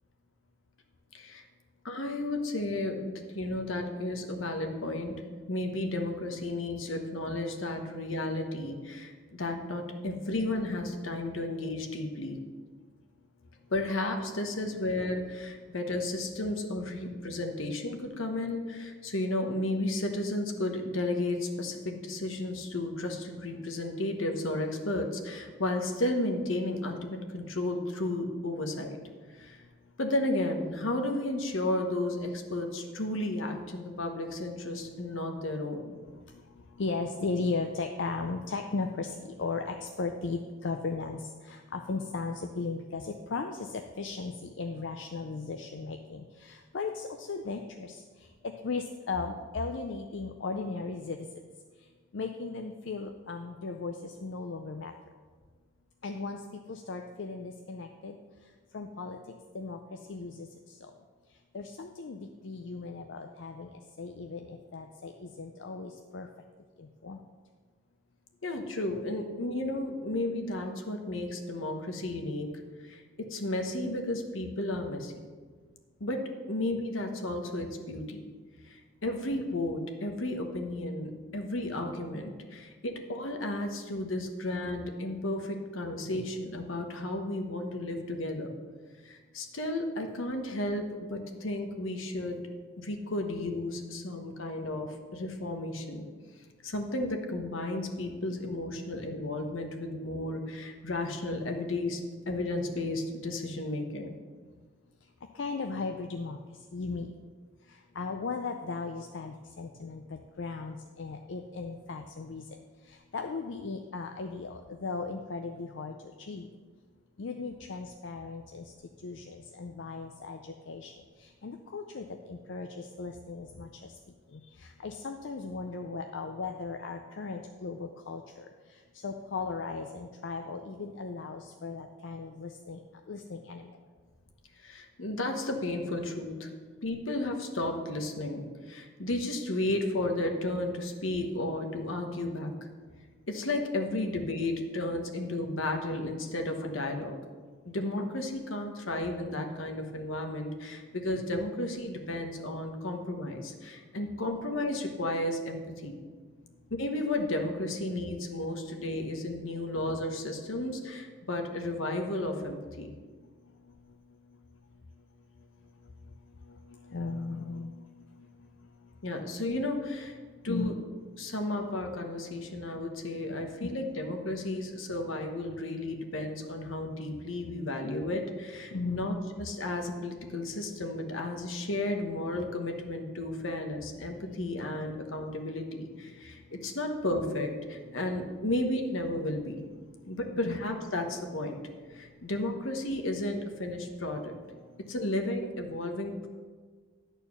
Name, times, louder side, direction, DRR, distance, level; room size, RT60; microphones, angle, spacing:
voice 1, 1.8-5.2 5.5-12.4 13.7-29.0 29.3-29.6 30.0-36.0 68.4-72.5 72.8-75.1 76.0-78.3 78.7-88.5 89.0-92.4 92.8-96.1 96.6-104.2 134.6-136.5 136.8-142.5 143.3-147.2 147.6-156.0 156.7-162.9 169.0-170.2 170.4-170.7 171.2-189.7 190.1-191.6 191.9-194.3 194.9-196.3, left 1 dB, 85° left, 4 dB, 1.1 m, -33 dB
voice 2, 36.8-48.0 48.4-51.3 52.1-54.9 56.0-56.4 56.7-58.2 58.7-59.2 59.5-59.8 60.1-60.5 61.5-63.7 64.0-66.3 66.8-67.2 105.3-106.4 106.7-107.1 108.0-112.4 112.9-116.5 117.2-118.7 119.0-120.9 121.2-123.7 124.3-128.5 129.0-132.8 133.1-133.7 166.5-167.8 168.2-168.5 170.5-170.8 173.6-173.7 178.7-179.1 190.4-190.6, left 4 dB, 70° left, 5 dB, 0.5 m, -37 dB
11.0 x 4.5 x 7.0 m, 1.5 s
head